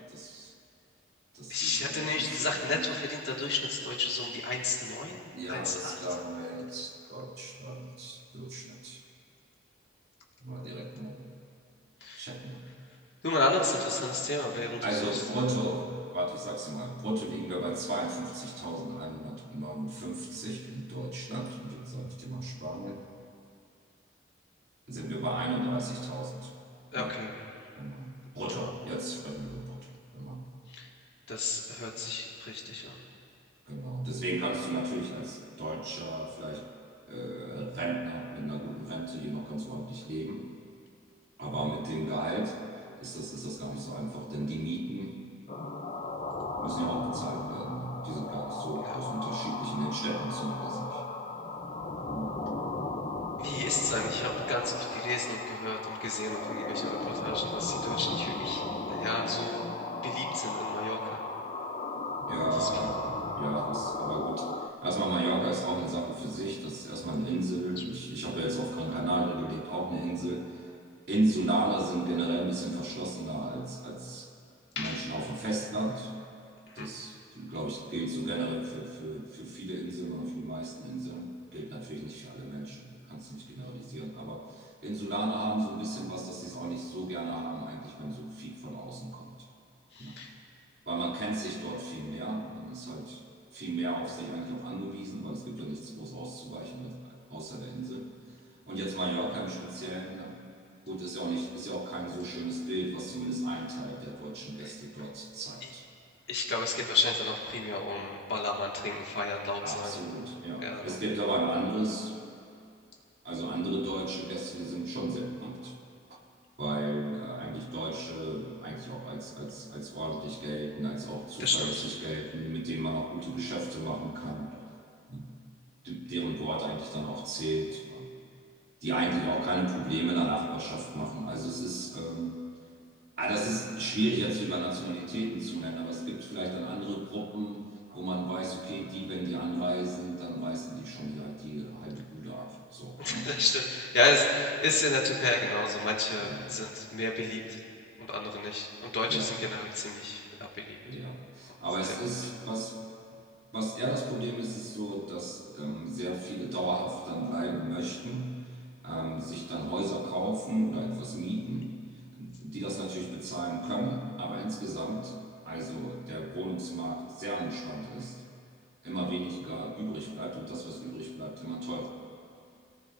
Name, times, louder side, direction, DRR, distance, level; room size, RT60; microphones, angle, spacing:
voice 1, 0.1-0.5 1.3-2.9 5.3-9.0 10.4-11.3 12.2-12.7 14.8-23.1 24.9-26.5 26.9-27.2 27.8-29.9 30.1-30.4 33.7-36.7 37.1-40.5 41.4-42.6 43.0-45.2 46.6-51.0 52.1-52.5 62.3-63.0 63.4-70.7 71.1-74.3 74.7-76.1 76.7-89.3 90.0-90.2 90.9-93.2 93.5-98.1 98.7-100.4 100.8-105.8 109.6-112.2 113.2-115.8 116.1-116.2 116.6-124.7 125.1-125.4 125.8-128.1 128.8-132.4 133.2-143.3 146.2-146.6 149.1-149.4 150.8-152.8 153.5-158.4 158.8-161.8 162.1-165.2 165.4-168.2 168.8-171.9, right 1 dB, 55° right, -4 dB, 3.1 m, -35 dB
voice 2, 1.5-5.9 12.0-12.2 13.2-15.2 26.9-27.4 28.5-28.7 30.7-30.9 31.3-33.0 48.8-49.0 53.4-58.6 58.9-59.6 60.0-61.2 62.5-62.7 74.8-75.0 76.7-76.9 89.9-90.3 104.6-104.7 105.6-105.7 106.3-110.0 110.6-110.9 121.4-121.8 143.0-147.6 148.0-150.8 151.5-151.6 151.8-152.0, left 3 dB, 65° left, -2 dB, 2.0 m, -31 dB
sound 1, 45.5-64.7, left 3 dB, 35° left, 0.7 m, -36 dB
28.5 x 17.5 x 2.7 m, 2.4 s
head